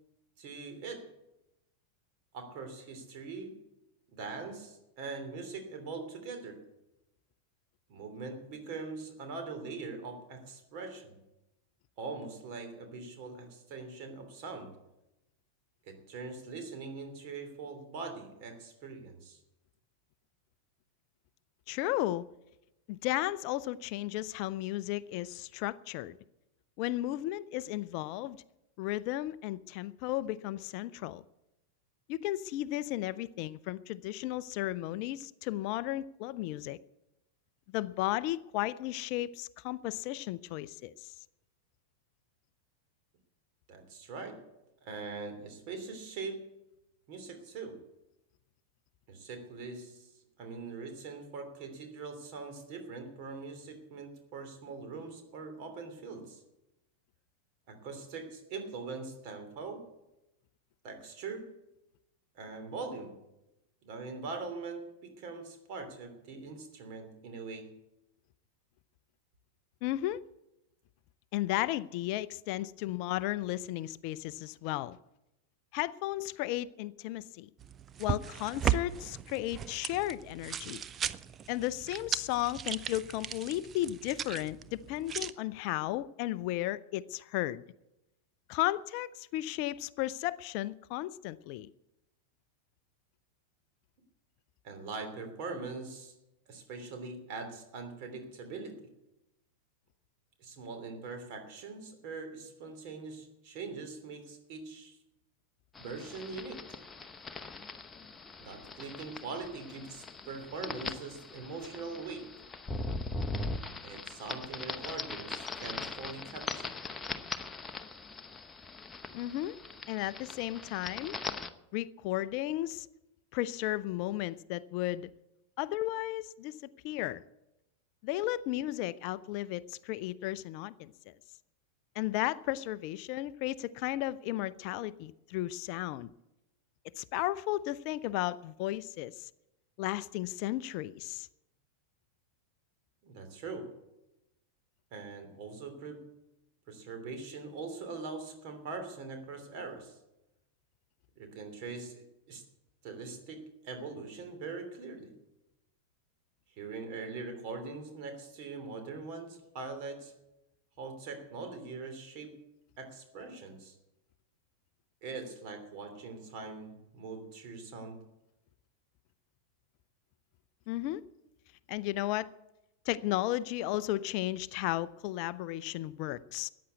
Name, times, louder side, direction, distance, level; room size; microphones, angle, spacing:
voice 1, 0.4-1.1 2.3-3.6 4.1-6.6 7.9-11.2 12.0-14.8 15.8-19.4 43.7-44.4 44.8-46.5 47.1-47.8 49.1-50.1 50.4-56.4 57.7-59.9 60.8-61.5 62.3-63.2 63.8-67.7 94.6-96.1 96.5-98.9 100.4-105.0 105.8-106.6 108.4-112.3 113.8-116.7 143.0-143.7 144.9-146.0 146.7-150.0 151.2-152.4 152.8-155.1 156.5-160.1 160.8-162.3 162.8-163.8 165.0-168.0, right 4 dB, 45° right, 3.0 m, -42 dB
voice 2, 21.7-22.3 22.9-26.2 26.8-28.4 28.8-31.2 32.1-36.8 37.7-41.1 69.8-70.2 71.3-75.0 75.7-77.5 78.0-80.8 81.5-87.6 88.5-91.7 119.1-119.6 119.9-121.2 121.7-122.9 123.3-125.1 125.6-127.2 128.0-131.1 132.0-136.1 137.0-139.3 139.8-141.3 170.7-171.1 171.7-172.3 172.9-176.5, left 16 dB, 45° left, 0.4 m, -34 dB
sound 1, 77.6-85.3, right 9 dB, 25° right, 0.5 m, -37 dB
sound 2, 105.7-121.5, left 3 dB, 15° left, 0.9 m, -41 dB
14.0 x 9.4 x 8.3 m
figure-of-eight pair, 90°, 0 cm